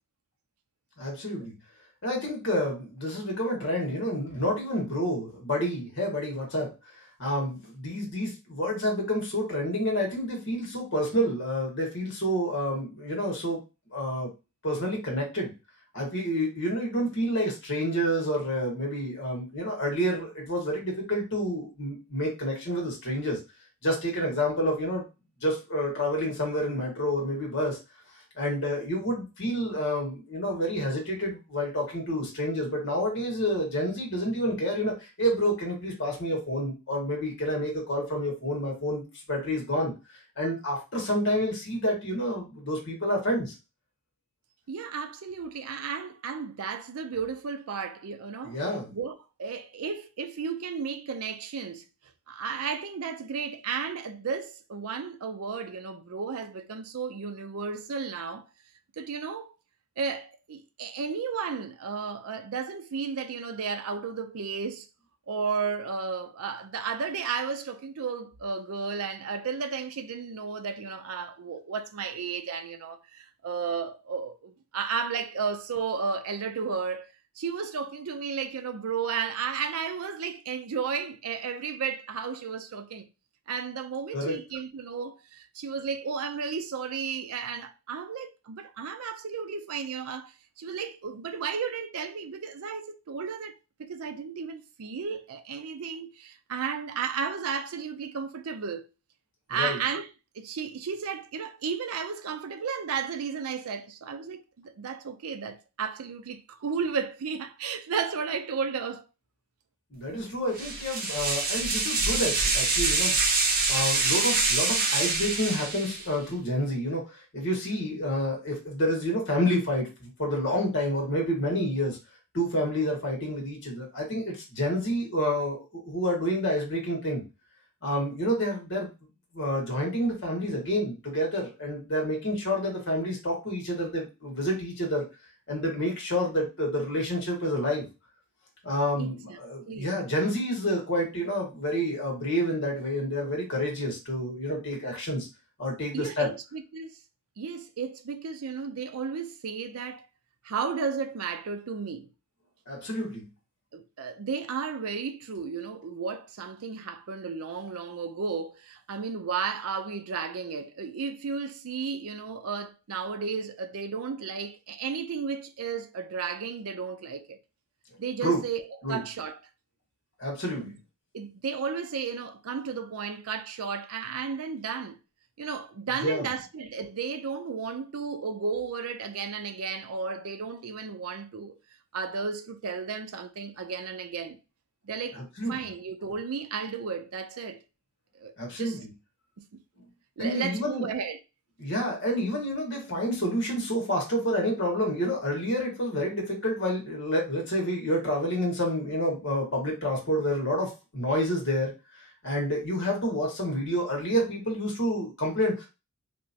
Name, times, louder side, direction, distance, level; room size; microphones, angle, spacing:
voice 1, 1.0-1.5 2.0-13.6 13.9-14.3 14.6-15.5 15.9-23.4 23.8-25.0 25.4-27.8 28.3-39.0 39.3-39.9 40.4-43.5 48.4-48.9 84.1-84.4 99.5-99.8 109.9-113.2 113.7-122.0 122.3-127.2 127.8-128.9 129.3-135.1 135.5-137.9 138.6-145.3 145.6-146.3 152.7-153.2 168.2-168.4 168.8-169.0 170.2-170.8 175.9-176.3 185.2-185.7 188.4-188.8 190.2-190.9 191.6-205.7, equal, 55° left, 1.5 m, -29 dB
voice 2, 44.7-48.6 48.9-51.8 52.3-58.5 59.0-59.6 60.0-64.9 65.3-77.1 77.4-83.1 83.5-98.9 99.5-100.1 100.4-109.1 139.0-139.4 139.7-139.9 145.9-146.9 147.4-150.1 150.4-152.1 153.7-167.4 168.0-169.4 170.6-170.7 171.1-175.0 175.4-181.6 181.9-184.4 184.8-185.2 185.5-187.6 188.2-188.3 188.6-188.8 189.4-189.5 190.2-191.2, right 6 dB, 80° right, 0.5 m, -33 dB
sound 1, 110.6-116.1, right 3 dB, 40° right, 0.7 m, -25 dB
3.4 x 2.9 x 2.7 m
head